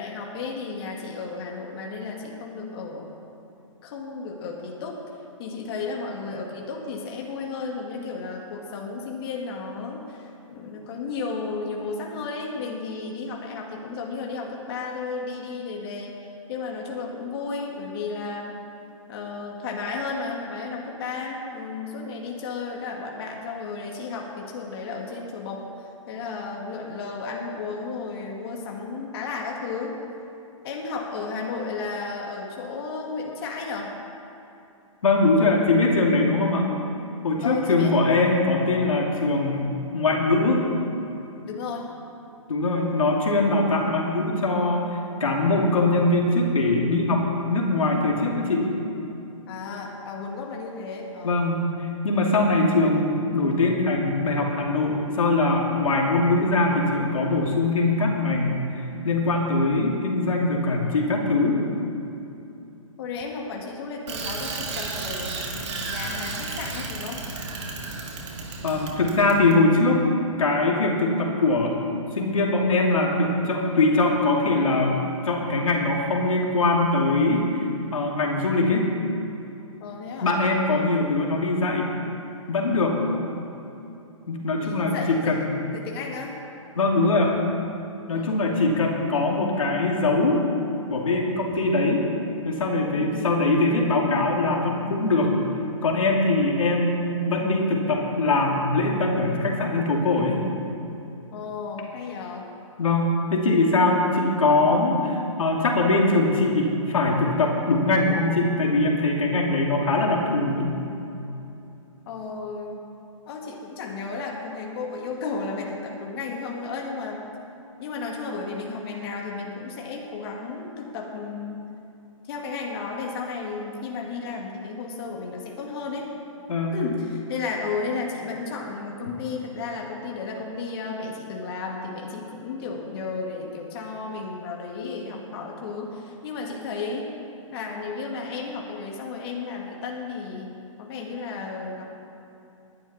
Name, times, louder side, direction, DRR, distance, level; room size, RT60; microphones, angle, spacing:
voice 1, 0.0-3.1 3.8-5.0 5.4-16.2 16.5-18.6 19.1-30.0 30.6-34.0 37.4-38.0 41.5-41.9 49.5-51.5 63.0-67.3 79.8-80.3 83.1-83.3 84.6-86.4 88.1-88.6 92.9-93.4 96.2-96.6 101.3-102.5 112.1-112.9 113.3-117.2 117.8-121.6 122.3-126.1 126.7-137.1 137.5-141.8, left 4 dB, 45° left, -1 dB, 2.3 m, -33 dB
voice 2, 35.0-36.7 37.2-40.7 42.5-47.2 47.5-48.7 51.2-51.6 52.0-61.6 68.6-70.0 70.4-71.7 72.1-75.0 75.3-78.9 80.2-81.9 82.5-83.0 84.3-85.5 86.8-87.4 88.1-90.4 90.9-92.0 92.4-95.4 95.8-100.4 102.8-110.7 126.5-126.8, left 2 dB, 80° left, -1 dB, 2.6 m, -22 dB
Bicycle, 64.1-69.6, right 3 dB, 55° right, 2.9 m, -33 dB
19.5 x 11.5 x 4.3 m, 2.8 s
hypercardioid pair, 135°, 17 cm